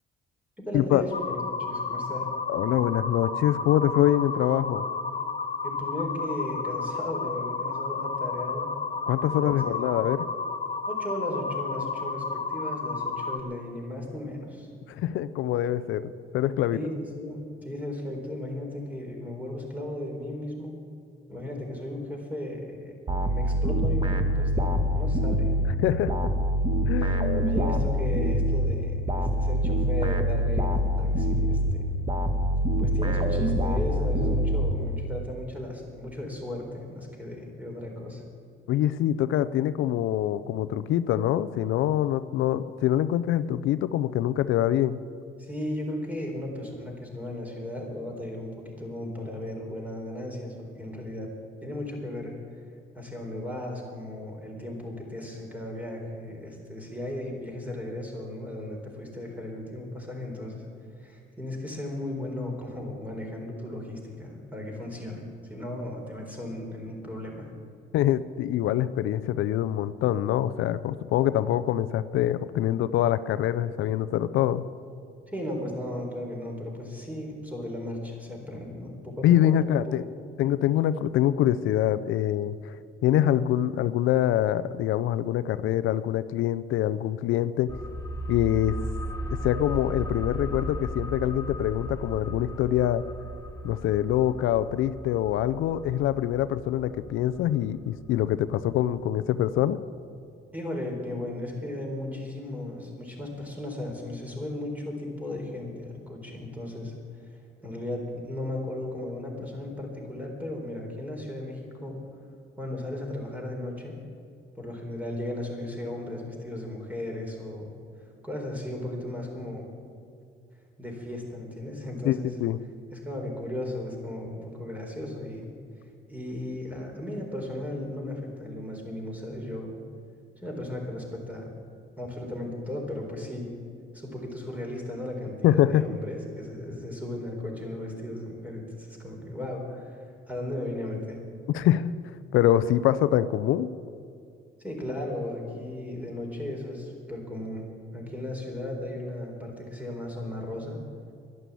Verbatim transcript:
¿Qué tal, ¿Qué pa- Andrés? Buenas noches, ¿cómo estás? Hola, buenas noches. ¿Cómo te fue hoy en el trabajo? Eh, pues mira que cansado, la verdad, cansado, atareado, ¿Cuántas horas de jornada? A ver, este, ocho horas, ocho horas, ocho respectivas, las ocho de ley, ni más ni menos. cómo debe ser. Cero esclavitud. Sí, sí, sí, sí, esa esclavitud, imagínate que me vuelvo esclavo de mí mismo, imagínate que soy un jefe, me exploto a mí mismo, entonces no, no sale. Y pues ya ves tú que esto de este, ser chofer, darle al taxi, este, pues tiene su chiste, es a veces mucho, mucho, trata mucho, las, mucho de suerte más que de, de otra cosa. Oye, sí, toca, tiene como, como truquito, ¿no? Si no, no, no, si no le encuentras el truquito, como que nunca te va bien. Sí, yo creo que una persona que es nueva en la ciudad va a batallar un poquito como para ver buenas ganancias, porque en realidad tiene mucho que ver hacia dónde vas, como el tiempo que te haces en cada viaje, este, si hay viajes de regreso, ¿no? De donde te fuiste a dejar el último pasaje, entonces tienes que ser muy bueno como manejando tu logística para que funcione, si no te metes un- en un problema. Igual la experiencia te ayuda un montón, ¿no? O sea, como- supongo que tampoco comenzaste obteniendo todas las carreras y sabiendo hacerlo todo. Sí, no, pues no, claro que no, pero pues sí, sobre la marcha se aprende, ¿no? Poco a Oye, ven poco, pero acá, pues te- tengo, tengo una, cu- tengo curiosidad. eh, ¿tienes algún, alguna, digamos, alguna carrera, alguna cliente, algún cliente que s- sea como el primer recuerdo que siempre que alguien te pregunta como de alguna historia, no sé, loca o triste o algo, es la primera persona en la que piensas y, y- y lo que te pasó con, con esa persona? híjole, qué bueno, es que hay muchísimos, muchísimas personas, a- se me se suben mucho tipo de gente al coche, entonces en realidad no me acuerdo como de una persona en particular, pero mira, aquí en la Ciudad de México, cuando sales a trabajar de noche, por lo general llegan a subirse hombres vestidos de mujeres o cosas así, un poquito más como de fiesta, ¿me entiendes? Sí, sí, Entonces sí. es como que curioso, es como un poco gracioso y, y a, a mí en lo personal no me afecta en lo más mínimo, ¿sabes? Yo soy una persona que respeta absolutamente todo, pero pues sí, es un poquito surrealista, ¿no? La cantidad de hombres que se, se suben al coche, ¿no? Vestidos de mujer, entonces es como que, wow, ¿a dónde me vine a meter? Pero sí pasa tan común. Sí, claro, aquí de noche eso es súper común. Aquí en la ciudad hay una parte que se llama Zona Rosa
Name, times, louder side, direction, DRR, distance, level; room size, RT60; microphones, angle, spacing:
voice 1, 0.6-2.3 5.6-8.7 9.4-10.1 10.9-14.7 16.7-20.7 21.3-25.6 27.0-31.8 32.8-38.2 45.4-48.5 48.8-51.3 51.6-52.3 52.9-60.7 61.0-65.2 65.5-67.5 75.3-79.6 79.9-80.1 100.5-106.9 107.2-107.3 107.6-111.9 112.6-114.0 114.5-117.7 118.2-119.7 120.8-122.3 122.9-125.6 126.1-129.8 130.4-131.5 132.0-133.5 133.9-141.2 144.6-150.8, left 1 dB, 10° right, 0 dB, 4.1 m, -36 dB
sound 1, 1.1-13.4, left 4 dB, 40° left, 1.0 m, -32 dB
voice 2, 2.5-4.8 9.1-10.3 14.9-16.8 25.8-26.3 26.9-27.5 38.7-45.0 67.9-74.6 79.2-80.0 80.4-82.7 83.0-87.7 88.3-88.8 89.3-93.0 93.6-99.8 122.0-122.6 135.4-135.9 141.5-141.9 142.3-143.7, left 12 dB, 85° left, 13 dB, 0.5 m, -25 dB
sound 2, 23.1-35.3, equal, 25° right, 1.2 m, -25 dB
sound 3, 87.7-99.1 99.3-99.4, right 1 dB, 15° left, 1.1 m, -37 dB
11.5 x 11.0 x 8.3 m, 2.4 s
cardioid pair, 90°, 20 cm